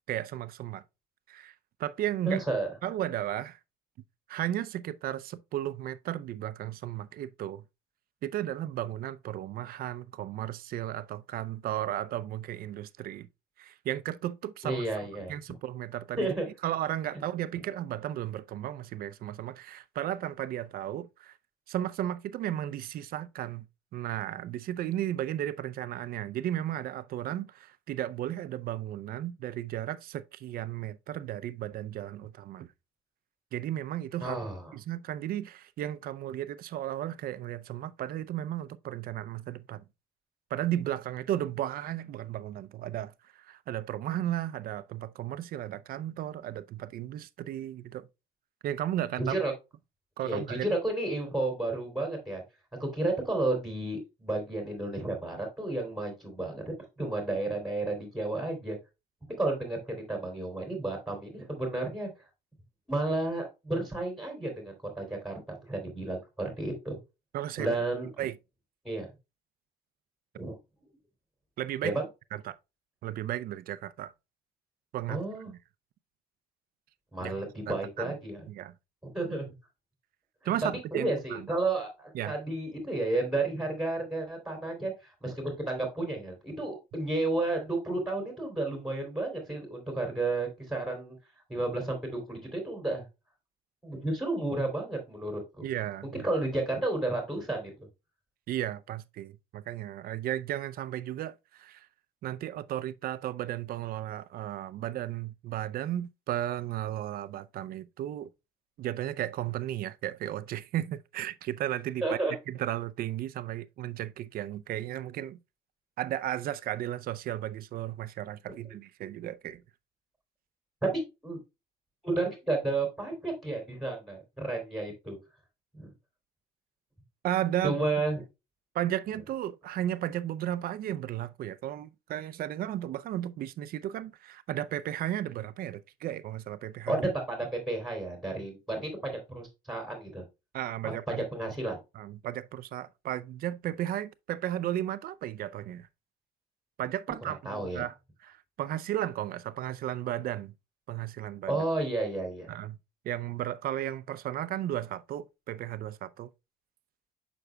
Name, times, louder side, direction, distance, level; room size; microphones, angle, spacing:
voice 1, 0.1-0.8 1.3-1.5 1.8-2.4 2.8-3.6 4.3-7.6 8.2-13.3 13.6-14.9 15.3-16.3 16.6-21.4 21.7-23.7 23.9-32.7 33.5-34.4 34.7-39.8 40.5-48.1 48.6-49.4 50.2-50.7 67.3-67.8 68.2-68.4 71.6-72.0 72.3-72.6 73.0-74.1 74.9-75.6 77.2-78.1 78.5-78.7 80.4-81.5 82.1-82.4 95.6-96.2 98.5-101.9 102.2-108.3 108.8-112.2 112.5-115.4 116.0-119.6 127.2-127.8 128.7-137.0 140.5-141.2 141.9-145.9 146.8-147.9 148.2-150.5 150.9-151.6 152.5-152.8 153.0-156.3, right 12 dB, 60° right, 0.5 m, -34 dB
voice 2, 2.2-2.7 14.6-15.3 16.2-16.4 34.2-34.7 49.2-49.5 50.2-52.4 52.8-56.6 57.0-58.8 59.4-62.1 62.9-67.0 67.6-68.1 68.8-69.1 70.4-70.6 71.8-72.1 75.1-75.5 77.1-78.4 79.1-79.5 80.4-80.5 80.9-91.2 91.5-93.0 93.8-95.6 96.1-97.7 112.0-112.3 120.8-121.4 122.0-125.2 125.7-125.9 127.6-128.2 136.9-140.2 141.1-141.8 147.4-147.8 151.5-152.5, right 2 dB, ahead, 3.1 m, -32 dB
7.8 x 6.0 x 2.2 m
cardioid pair, 110°, 17 cm